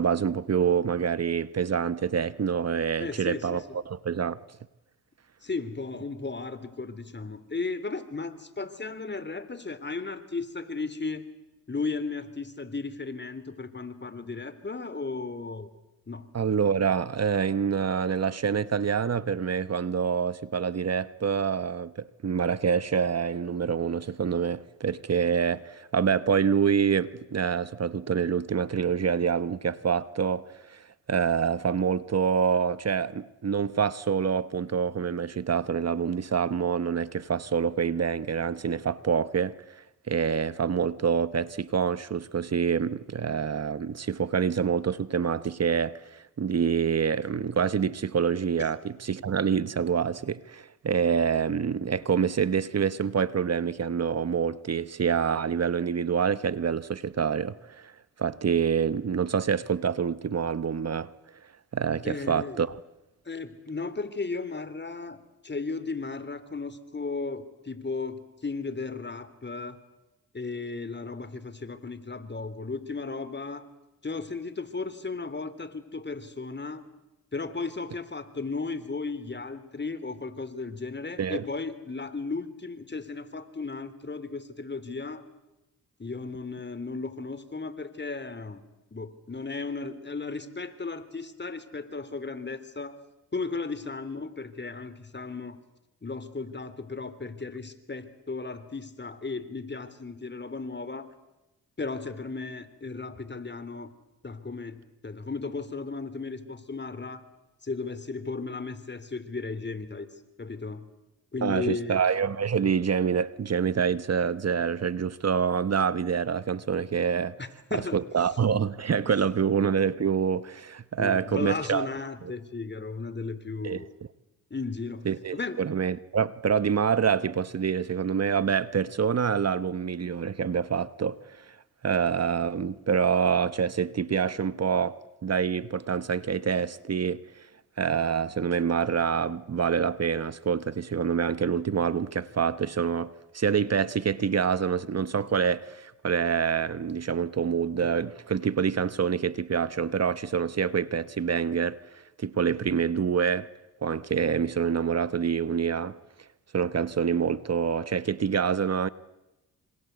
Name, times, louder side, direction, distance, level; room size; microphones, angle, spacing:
voice 1, 0.0-4.4 16.3-30.8 31.1-57.9 58.2-61.1 61.7-62.8 81.2-81.4 111.4-117.4 117.7-121.9 123.6-123.8 125.1-131.4 131.8-137.2 137.8-151.8 152.2-153.5 153.8-156.0 156.5-158.9, right 7 dB, 50° right, 1.1 m, -26 dB
voice 2, 3.0-3.6 5.4-11.2 11.7-15.7 16.1-16.3 62.0-62.6 63.2-65.2 65.4-69.8 70.3-73.6 74.0-76.8 77.3-85.2 86.0-88.6 88.9-93.0 93.3-95.6 96.0-101.1 101.8-103.9 104.2-107.2 107.6-110.1 110.4-110.9 111.3-112.0 117.4-118.3 119.0-119.1 121.0-123.9 124.5-125.1 125.3-125.6, left 4 dB, 30° left, 3.2 m, -35 dB
26.5 x 26.0 x 8.1 m
cardioid pair, 55°, 33 cm